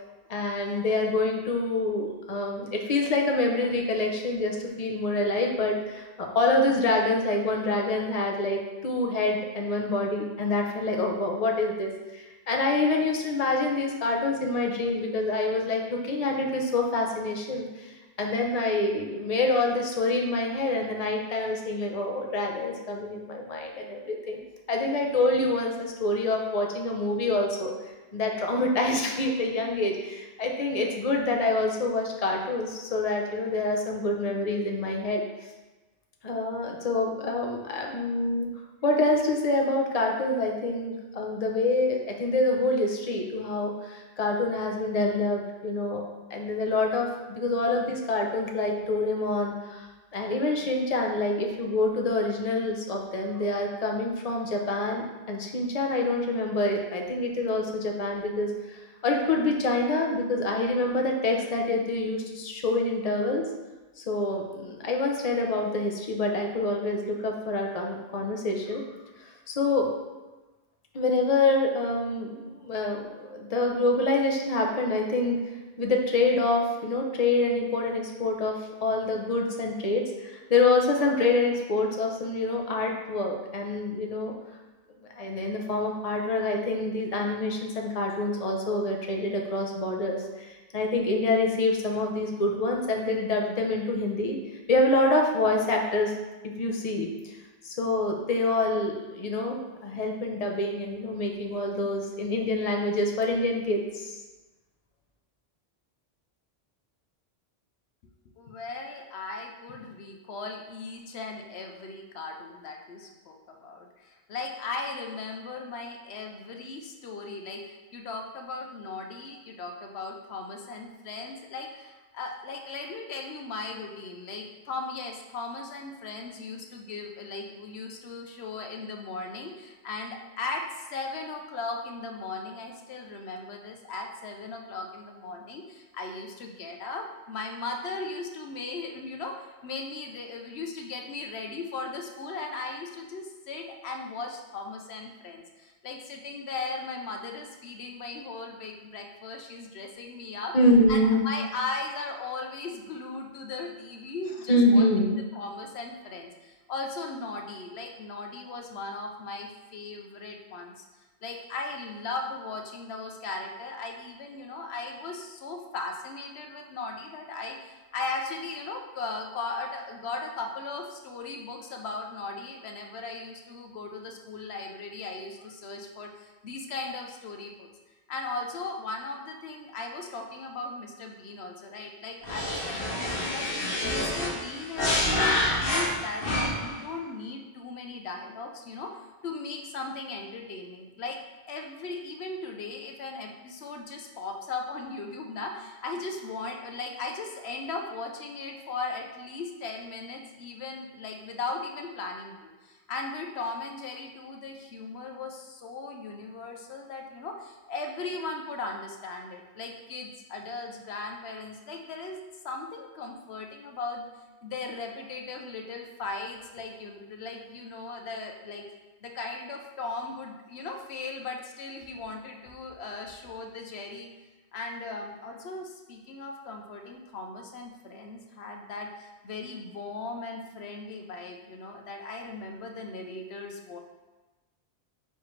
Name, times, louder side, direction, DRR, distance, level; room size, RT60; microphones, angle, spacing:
voice 1, 0.3-24.4 24.7-27.7 28.1-35.2 36.2-38.5 38.8-46.0 46.3-58.8 59.0-63.4 64.0-68.8 69.2-69.9 70.9-75.4 75.8-84.3 85.2-94.4 94.7-96.1 96.4-97.4 97.6-104.2 150.5-151.2 154.5-155.1, left 2 dB, 40° left, 1 dB, 0.8 m, -26 dB
voice 2, 108.4-150.6 150.9-154.9 155.3-160.8 161.2-177.7 178.1-191.2 191.5-214.1 214.4-218.6 219.0-224.1 224.5-233.8, left 3 dB, 85° left, 3 dB, 0.9 m, -37 dB
sound 1, 182.2-186.8, left 1 dB, 60° left, 1.2 m, -28 dB
9.5 x 3.4 x 3.2 m, 1.2 s
omnidirectional pair, 1.1 m